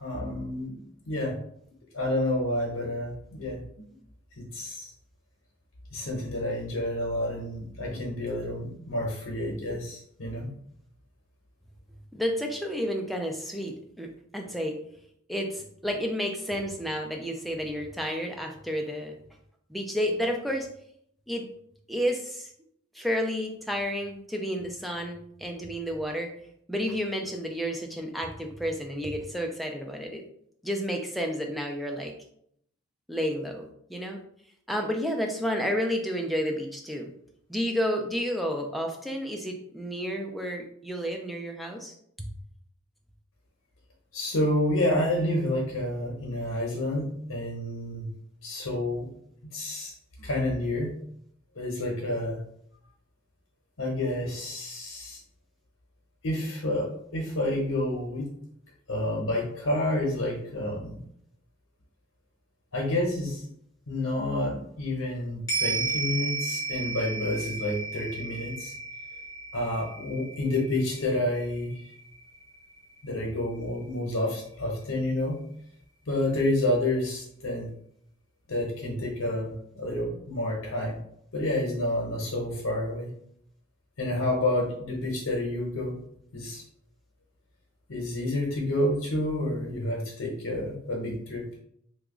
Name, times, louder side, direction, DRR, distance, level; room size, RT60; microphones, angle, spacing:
voice 1, 0.0-0.8 1.1-1.4 1.9-3.8 4.3-4.9 5.9-10.5 44.1-48.1 48.4-49.1 49.5-49.9 50.2-50.9 51.5-52.4 53.8-55.2 56.2-58.3 58.9-61.0 62.7-63.4 63.9-68.7 69.5-71.8 73.0-75.4 76.0-77.7 78.5-81.0 81.3-83.1 84.0-85.9 86.3-86.6 87.9-91.5, left 1 dB, 80° left, -2 dB, 0.8 m, -29 dB
voice 2, 12.1-14.8 15.3-19.2 19.7-20.7 21.3-21.5 21.9-22.5 22.9-26.3 26.7-30.2 30.6-32.1 33.1-34.2 34.7-37.1 37.5-42.3, equal, ahead, 2 dB, 0.3 m, -31 dB
sound 1, 65.5-74.0 74.4-74.5, right 3 dB, 15° left, 0.9 m, -34 dB
2.9 x 2.3 x 3.6 m, 0.70 s
head